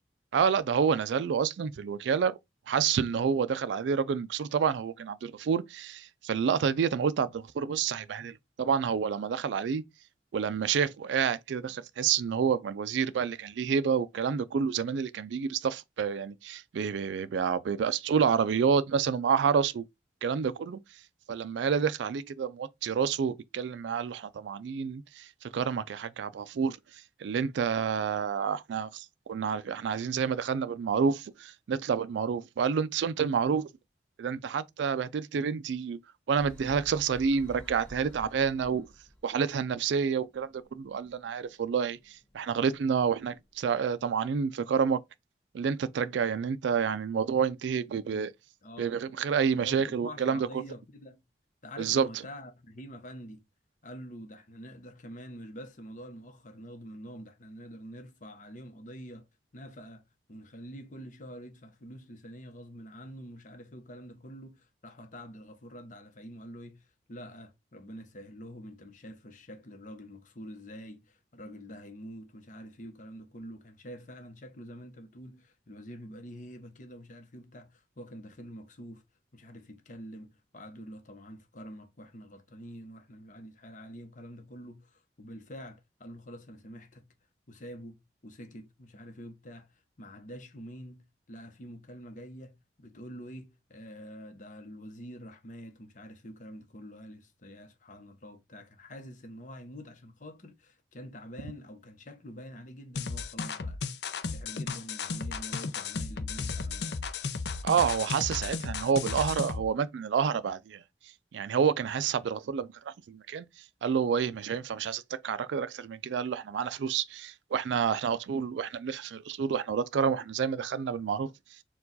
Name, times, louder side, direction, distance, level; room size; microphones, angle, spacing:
voice 1, 0.3-2.4 2.7-9.8 10.3-19.8 20.2-20.8 21.3-25.3 25.5-26.8 27.2-33.7 34.2-36.0 36.3-38.8 39.2-45.0 45.5-48.3 48.8-50.5 51.8-52.1 107.6-110.8 111.3-113.5 113.8-121.3, right 6 dB, 80° right, 0.3 m, -29 dB
sound 1, 36.3-43.7, equal, 5° left, 1.1 m, -53 dB
voice 2, 48.6-49.0 49.5-51.2 51.6-53.4 53.8-59.3 59.5-60.0 60.3-79.0 79.3-87.0 87.5-106.9, equal, 45° left, 0.9 m, -46 dB
sound 2, 103.0-109.7, left 4 dB, 65° left, 0.5 m, -34 dB
4.5 x 2.3 x 3.8 m
head